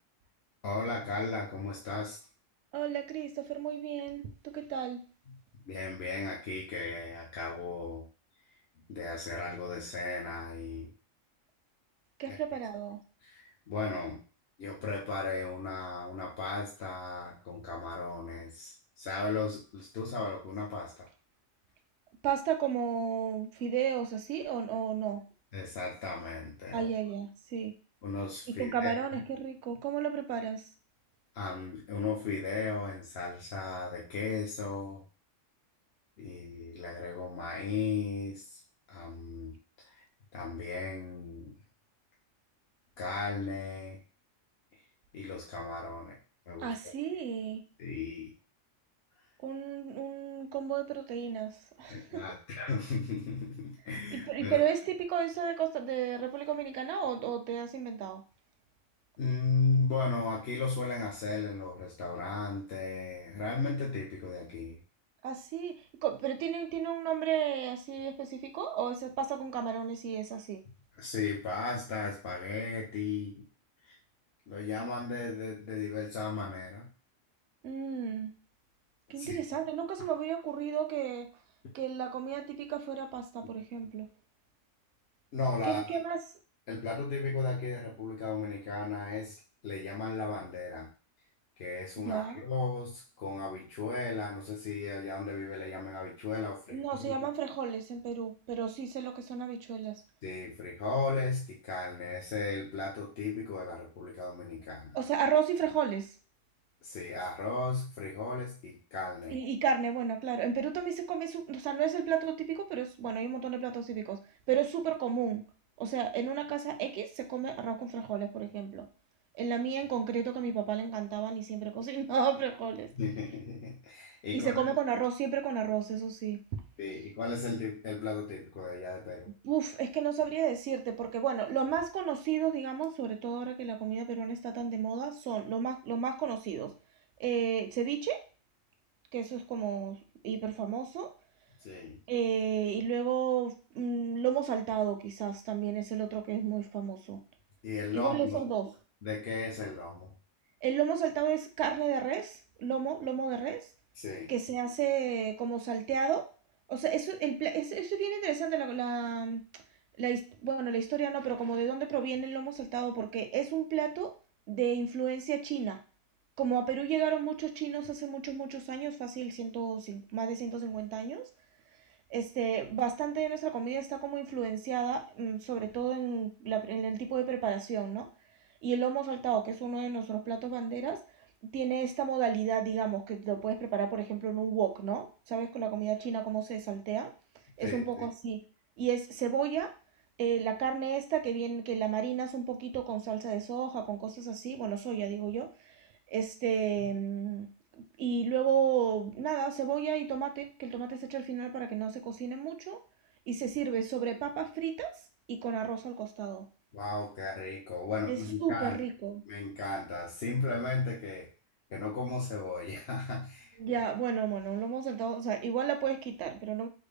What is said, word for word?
Hola Carla, ¿cómo estás? Hola Christopher, muy bien. ¿Tú qué tal? Bien, bien, aquí que acabo de hacer algo de cena y ¿Qué has eh, preparado? bueno, yo preparé una, una pasta con camarones. ¿Sabes los, tú sabes lo que es una pasta? ¿Pasta como fideos así o, o no? Exactamente. Ay, ay, ay, sí. Unos Y con fideos, camarones, qué rico. ¿Cómo lo preparas? unos fideos en salsa de queso y le agrego maíz, am, también carne y los camarones. Me gusta. Así, Y un, un combo de proteínas. exacto. Y, pe- y- ¿Pero es típico eso de, Costa- de República Dominicana o, o te has inventado? Mm, Bueno, aquí lo suelen hacer en los restaurantes, realmente típico de aquí. Así, co- ¿pero tiene, tiene un nombre así específico o es pasta con camarones y es así? Sí, pasta, espagueti, lo llaman de, de, de diversas maneras. Mmm. Qué Sí, interesante, nunca se me había ocurrido que, que la comida típica fuera pasta, por ejemplo. no, ¿Qué, la, qué más? el plato típico de aquí de República Dominicana es, le llaman la bandera, que es un Ya. arroz con habichuela, no sé si allá donde vive le llaman habichuela o No, se llaman frijoles, frijoles en Perú, pero sí sé lo que son habichuelas. sí, frijoles y carne, ese es el plato típico de la República O Dominicana. sea, arroz y frijoles. Sí, arroz, frijoles y carne. Y, y carne, bueno, claro. En Perú también se come, su- o sea, no es el plato típico, pero es, bueno, hay un montón de platos típicos, pero es súper común. O sea, en una casa X se come arroz con frijoles, por ejemplo. En la mía en concreto, que a mi papá le encantaban y siempre cocinaba frijoles. ¿Y Y se come cuál, con arroz, siempre con arroz, eso sí. sí, ¿y cuál es el, tip- el plato típico de allá de Perú? Uf, es que no sabría decirte, porque bueno, lo más conocidos, digamos, sobre todo ahora que la comida peruana está tan de moda, son los más, los más conocidos. Eh, ceviche, que eso es como hiper famoso. Sí, Eh, y luego mm, lomo saltado, quizás también es el otro que es muy famoso. y el Igual esos lomo, dos. ¿de qué es el lomo? El lomo saltado es carne de res, lomo, lomo de res, que Sí, se hace como salteado. O sea, eso, el, pla- es, eso es bien interesante la, la, la his- bueno, la historia no, pero como de dónde proviene el lomo saltado, porque es un plato de influencia china. Como a Perú llegaron muchos chinos hace muchos, muchos años, fácil, ciento, más de ciento cincuenta años, este, bastante de nuestra comida está como influenciada, mm, sobre todo en, la- en el tipo de preparación, ¿no? Y el lomo saltado, que es uno de nuestros platos banderas, tiene esta modalidad, digamos, que lo puedes preparar, por ejemplo, en un wok, ¿no? ¿Sabes con la comida china cómo se saltea? Es un sí, poco sí. así. Y es cebolla, eh, la carne esta que viene, que la marinas un poquito con salsa de soja, con cosas así, bueno, soya digo yo, este, mm, y luego, nada, cebolla y tomate, que el tomate se echa al final para que no se cocine mucho. Y se sirve sobre papas fritas y con arroz al costado. Wow, qué rico. Bueno, me Es súper encanta, rico. me encanta. Simplemente que, que no como cebolla. Ya, bueno, bueno, lo hemos saltado. O sea, igual la puedes quitar, pero no.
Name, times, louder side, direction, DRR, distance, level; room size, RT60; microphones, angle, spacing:
voice 1, 0.6-2.2 5.7-8.0 8.9-10.9 12.3-12.4 13.2-14.2 14.6-21.1 25.5-26.9 28.0-29.2 31.3-35.0 36.2-38.6 38.9-39.5 39.8-40.0 40.3-41.6 43.0-44.0 45.1-46.2 46.5-46.7 47.8-48.3 51.9-54.6 59.2-64.8 71.0-73.5 73.9-74.0 74.5-76.9 79.2-79.4 85.3-86.0 86.7-89.4 89.6-90.9 91.6-97.1 100.2-105.0 106.8-109.4 123.0-124.7 126.8-129.3 141.6-142.0 147.6-148.4 149.0-150.1 154.0-154.3 187.6-188.0 196.8-196.9 206.7-208.8 209.3-211.3 211.7-213.8, left 4 dB, 55° left, -3 dB, 0.9 m, -35 dB
voice 2, 2.7-5.0 12.2-13.0 22.2-25.2 26.7-27.7 28.6-30.6 46.6-47.6 49.4-51.5 51.8-52.2 54.1-58.2 65.2-70.6 77.6-78.3 79.1-81.3 81.7-84.1 85.7-86.2 92.0-92.4 96.7-100.0 104.9-106.1 109.3-114.2 114.5-115.4 115.8-118.9 119.4-122.9 124.3-126.6 129.4-136.8 137.2-138.2 139.1-140.0 140.2-141.1 142.1-147.2 147.9-148.7 150.6-153.7 154.3-156.3 156.7-159.4 160.0-164.1 164.5-165.8 166.4-171.3 172.1-178.1 178.6-181.0 181.4-187.1 187.6-188.4 188.8-189.7 190.2-195.5 196.1-197.5 197.8-202.8 203.3-204.9 205.3-206.5 208.1-209.2 213.6-216.7, right 8 dB, 65° right, 8 dB, 0.8 m, -32 dB
3.5 x 2.1 x 3.4 m, 0.36 s
omnidirectional pair, 1.3 m